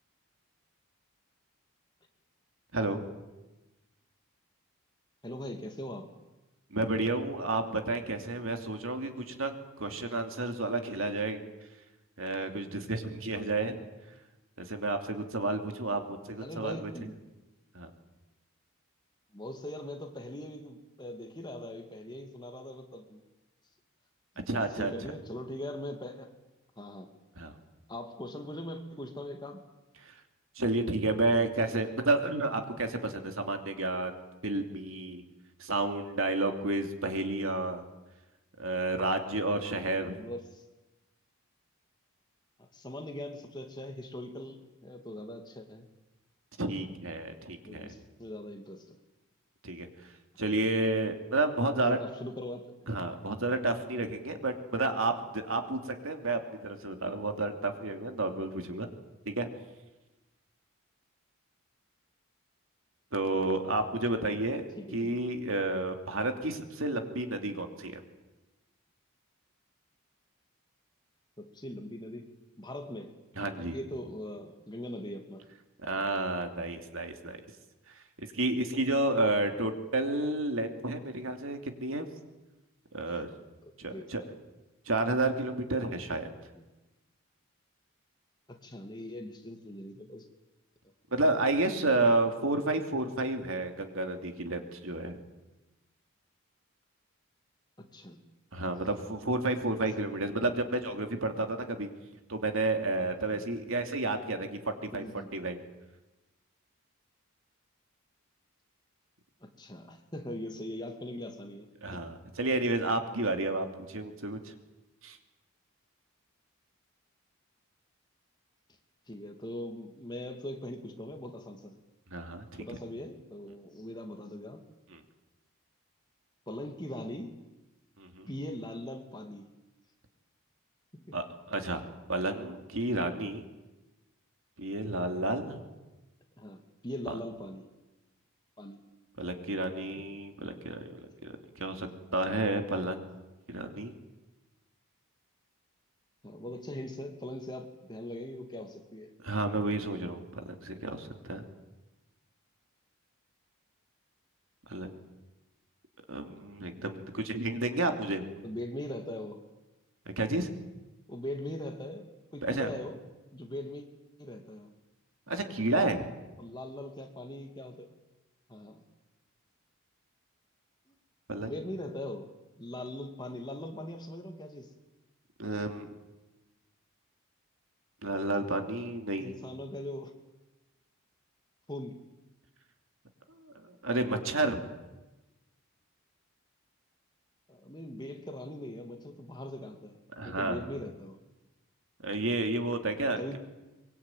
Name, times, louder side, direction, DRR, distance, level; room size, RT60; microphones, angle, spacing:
voice 1, 2.7-3.1 6.7-9.5 9.8-11.4 12.2-13.8 14.6-16.9 17.7-17.9 24.5-24.9 27.4-27.5 30.1-30.2 30.6-34.1 34.4-35.2 35.6-37.8 38.6-40.1 46.6-47.9 49.6-49.9 50.4-52.0 52.9-58.9 59.3-59.5 63.1-68.0 73.4-73.7 75.8-77.4 78.2-82.1 82.9-83.3 83.8-84.2 84.9-86.3 91.1-95.2 98.5-101.9 102.3-105.6 111.8-114.4 115.0-115.2 122.1-122.8 124.9-125.0 128.0-128.3 131.1-131.8 132.1-133.5 134.6-135.7 137.1-137.2 139.2-143.0 143.5-143.9 149.2-151.5 154.7-155.0 156.1-158.2 160.2-160.5 162.4-162.8 165.3-166.1 171.3-171.5 175.4-175.9 178.0-179.3 183.5-184.6 190.2-190.7 192.0-193.2, right 2 dB, 65° right, 6 dB, 2.8 m, -31 dB
voice 2, 5.2-6.1 16.4-17.2 19.3-23.2 24.5-26.3 26.8-27.1 27.9-29.6 40.0-40.6 42.6-45.9 47.6-49.0 50.5-50.7 51.8-52.7 64.8-65.2 71.4-72.3 72.6-73.1 73.5-75.5 83.1-83.2 83.9-84.3 86.5-86.6 88.5-90.3 97.8-98.3 98.7-98.8 104.9-105.3 109.4-112.0 119.1-121.7 122.5-124.6 126.5-127.4 128.3-129.5 130.9-131.1 136.4-137.7 138.6-138.8 146.2-149.1 157.7-158.0 158.4-159.4 161.1-162.1 162.3-163.0 163.3-163.9 164.2-164.7 166.4-167.9 168.5-168.8 170.9-171.0 171.4-172.3 172.6-174.7 179.2-180.1 181.7-182.0 187.5-190.0 190.2-191.2 193.0-193.4, left 1 dB, 20° left, 4 dB, 2.4 m, -41 dB
23.5 x 23.0 x 9.2 m, 1.1 s
head